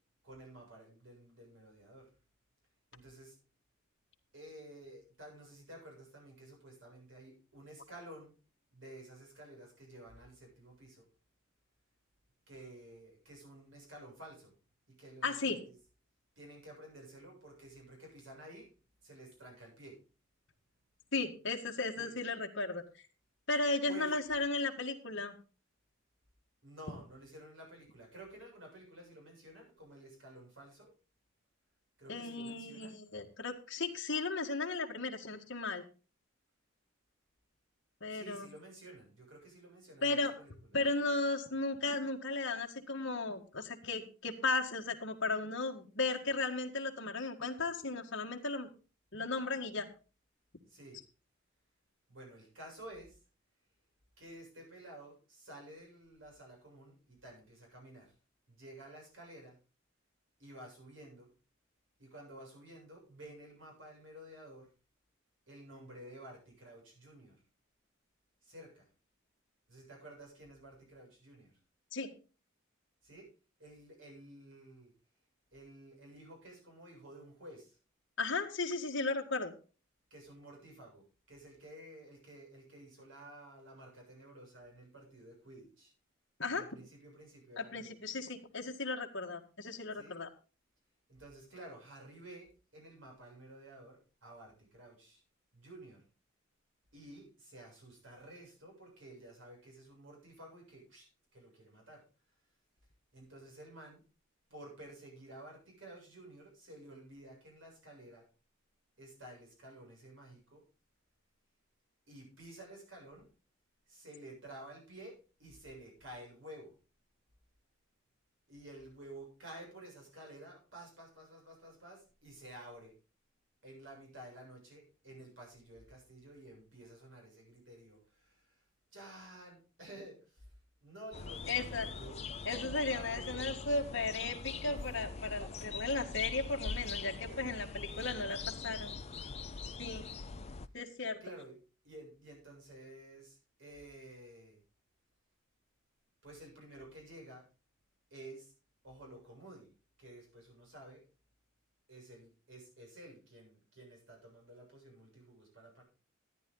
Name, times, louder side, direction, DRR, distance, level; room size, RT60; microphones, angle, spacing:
voice 1, 0.2-2.1 2.9-3.4 4.3-8.3 8.7-11.1 12.5-14.5 14.9-15.8 16.4-18.7 19.0-20.0 21.9-22.2 23.9-24.2 26.6-30.9 32.0-33.0 38.1-40.9 50.7-51.0 52.1-53.2 54.2-58.1 58.5-59.6 60.4-61.3 62.0-64.7 65.5-67.4 68.4-68.9 69.7-71.6 73.0-73.3 73.6-74.9 75.5-77.8 80.1-85.9 86.5-88.1 89.9-90.2 91.1-95.2 95.5-96.0 96.9-102.0 103.1-104.0 104.5-108.3 109.0-110.6 112.1-113.3 113.9-116.7 118.5-122.9 123.6-128.7 128.9-130.5 130.8-132.2 132.5-133.5 134.6-135.0 135.3-135.6 136.8-137.4 137.9-138.5 141.2-141.6 141.8-144.6 146.2-147.5 148.1-148.5 148.8-149.7 150.0-151.0 151.9-155.8, right 1 dB, 65° right, 0 dB, 7.5 m, -52 dB
voice 2, 15.2-15.6 21.1-22.8 23.5-25.4 32.1-35.8 38.0-38.5 40.0-40.3 40.7-48.7 49.1-49.9 71.9-72.1 78.2-79.5 86.4-86.7 87.6-90.3 131.5-131.9 132.5-138.4 138.6-138.9 139.8-140.1 140.7-141.2, left 3 dB, 60° left, 3 dB, 1.7 m, -35 dB
sound 1, 131.1-140.7, left 5 dB, 30° left, 0.5 m, -43 dB
14.0 x 10.0 x 3.9 m, 0.35 s
head